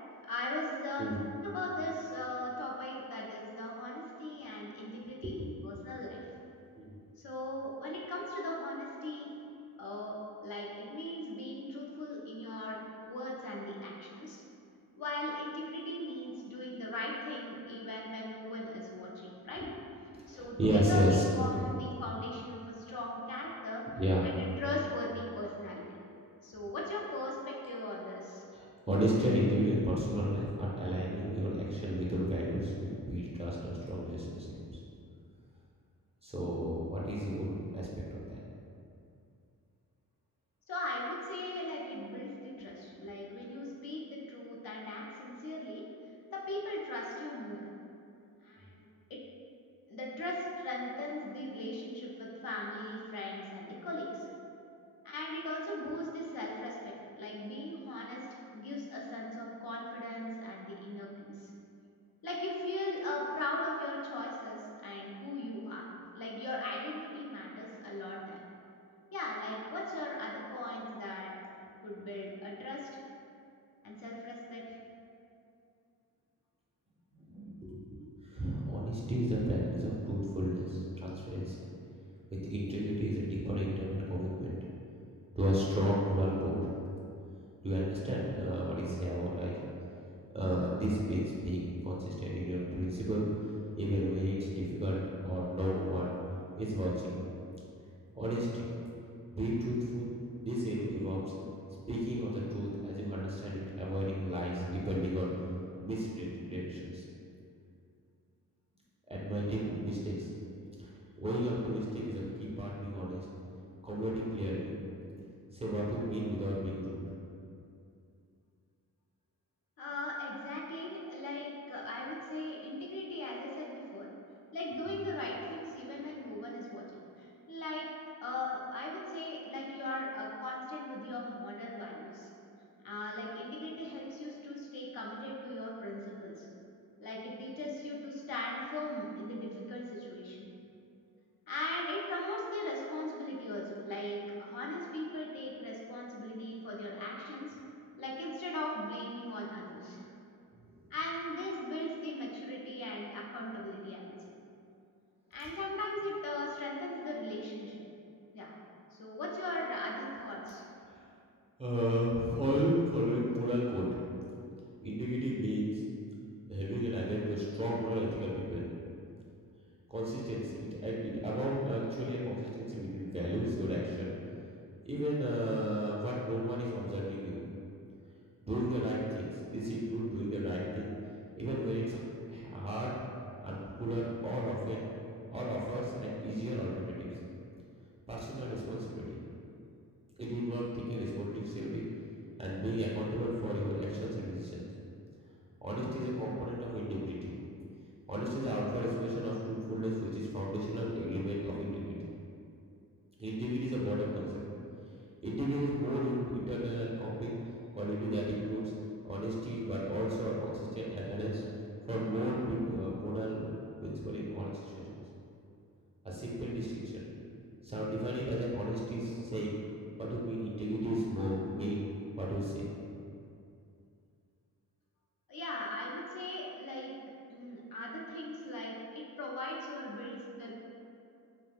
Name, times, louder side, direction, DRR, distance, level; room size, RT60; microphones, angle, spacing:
voice 1, 0.2-1.1 1.4-5.3 5.6-6.2 7.2-9.3 9.8-12.8 13.1-14.4 15.0-19.7 20.3-23.8 24.2-25.8 26.4-28.4 40.7-45.8 46.3-47.6 48.4-49.2 49.9-54.3 55.0-56.8 57.2-61.5 62.2-65.9 66.2-68.4 69.1-71.3 71.8-72.8 73.8-74.8 119.8-124.1 124.5-126.8 127.2-127.9 128.2-132.3 132.8-136.5 137.0-140.5 141.5-147.5 148.0-150.1 150.9-154.1 155.3-157.7 158.3-158.5 158.9-160.6 225.3-226.9 227.3-230.5, left 1 dB, 70° left, -2 dB, 0.5 m, -39 dB
voice 2, 20.3-21.2 24.0-24.2 28.5-34.8 36.2-38.4 77.2-77.8 78.3-81.6 82.3-84.5 85.4-86.6 87.6-89.5 90.3-93.3 93.8-96.1 96.6-97.2 98.1-98.7 99.3-100.1 100.4-101.2 101.9-105.3 105.8-107.0 109.1-110.3 110.8-110.9 111.2-113.3 113.8-114.6 115.5-117.0 160.9-161.0 161.6-163.9 164.8-165.8 166.5-168.7 169.9-174.1 174.9-177.4 178.4-180.9 181.4-182.0 182.3-182.9 183.4-184.9 185.3-187.1 188.1-189.2 190.2-191.8 192.4-194.6 195.6-197.3 198.1-201.9 203.2-204.4 205.2-207.3 207.8-208.6 209.0-211.5 211.8-213.5 213.8-214.5 216.0-217.0 217.6-219.5 220.0-221.8 222.2-222.7, equal, 15° right, -5 dB, 0.4 m, -34 dB
2.3 x 2.1 x 3.3 m, 2.5 s
wide cardioid pair, 95°, 37 cm